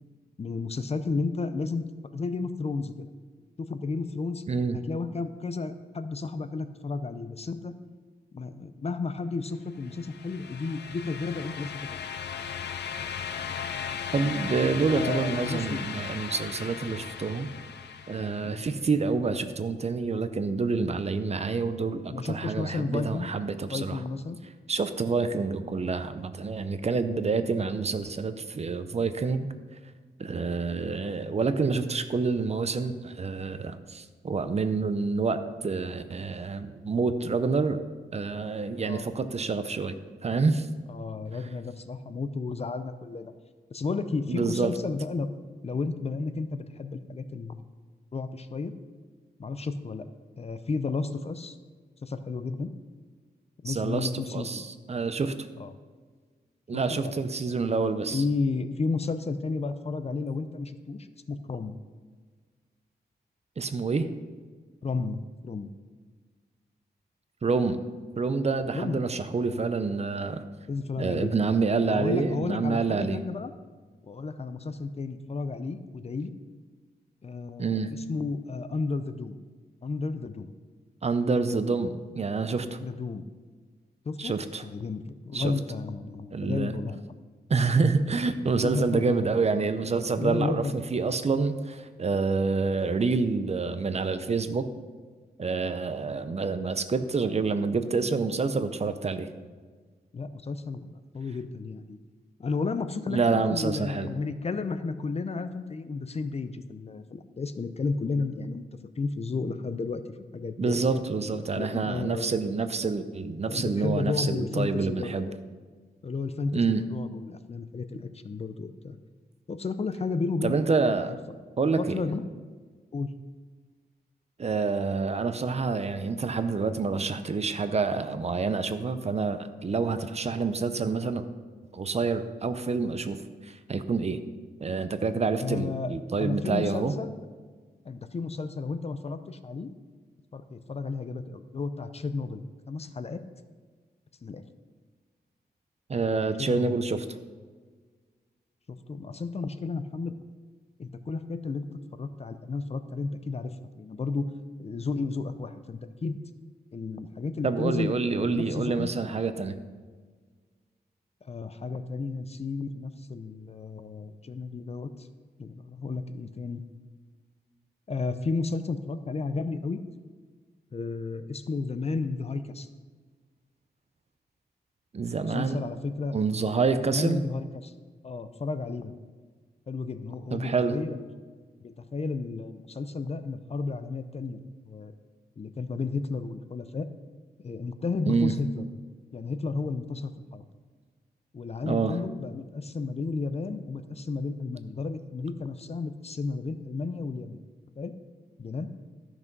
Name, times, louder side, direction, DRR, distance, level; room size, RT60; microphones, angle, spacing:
voice 1, 0.4-1.8 2.1-3.1 3.6-4.4 4.7-7.7 8.3-12.1 14.9-15.8 18.4-18.6 22.1-23.3 23.7-24.4 38.8-39.1 40.9-43.3 43.7-45.3 45.6-47.6 48.1-48.7 49.4-50.0 50.4-51.6 52.0-52.7 53.6-54.7 55.6-55.7 56.9-57.1 58.1-61.7 64.8-65.7 68.7-69.0 70.7-71.3 71.8-73.5 74.1-76.3 77.2-79.4 79.8-80.5 82.8-83.2 84.1-84.3 84.6-87.0 88.6-89.3 90.2-90.8 100.1-102.0 102.4-108.6 109.0-110.0 110.3-111.0 111.6-112.3 113.4-115.4 116.0-119.0 119.5-120.6 121.8-122.2 122.9-123.1 135.4-135.9 136.2-137.1 137.9-139.7 140.3-143.2 144.2-144.4 146.4-146.8 148.7-150.2 150.8-151.7 151.9-154.3 154.6-156.2 156.7-158.9 161.2-165.1 165.4-166.6 167.9-169.8 170.7-172.7 175.3-176.2 176.9-177.7 178.0-178.9 179.7-181.0 181.6-184.9 185.4-186.9 187.4-188.6 189.1-190.4 191.3-197.4 197.8-197.9 198.4-198.7, left 4 dB, 40° left, 11 dB, 0.5 m, -32 dB
voice 2, 4.5-4.8 14.1-17.5 18.1-24.0 24.7-29.5 30.2-37.8 38.1-40.0 40.2-40.7 44.3-44.7 53.6-55.3 56.7-58.2 63.6-64.1 67.4-67.8 68.2-70.4 71.0-73.2 77.6-77.9 81.0-82.8 84.2-84.6 85.3-85.5 86.3-86.7 87.5-94.7 95.4-99.3 103.1-104.1 110.6-115.3 116.5-116.8 120.4-121.2 121.6-122.0 124.4-131.3 131.7-134.2 134.6-136.9 145.9-147.1 157.4-159.6 174.9-175.6 176.1-177.2 180.3-180.8 188.1-188.4 191.7-192.0, right 4 dB, 40° right, 10 dB, 0.6 m, -27 dB
sound 1, 9.8-18.7, left 7 dB, 85° left, 0.5 m, -37 dB
13.0 x 6.0 x 5.3 m, 1.5 s
wide cardioid pair, 130°, 17 cm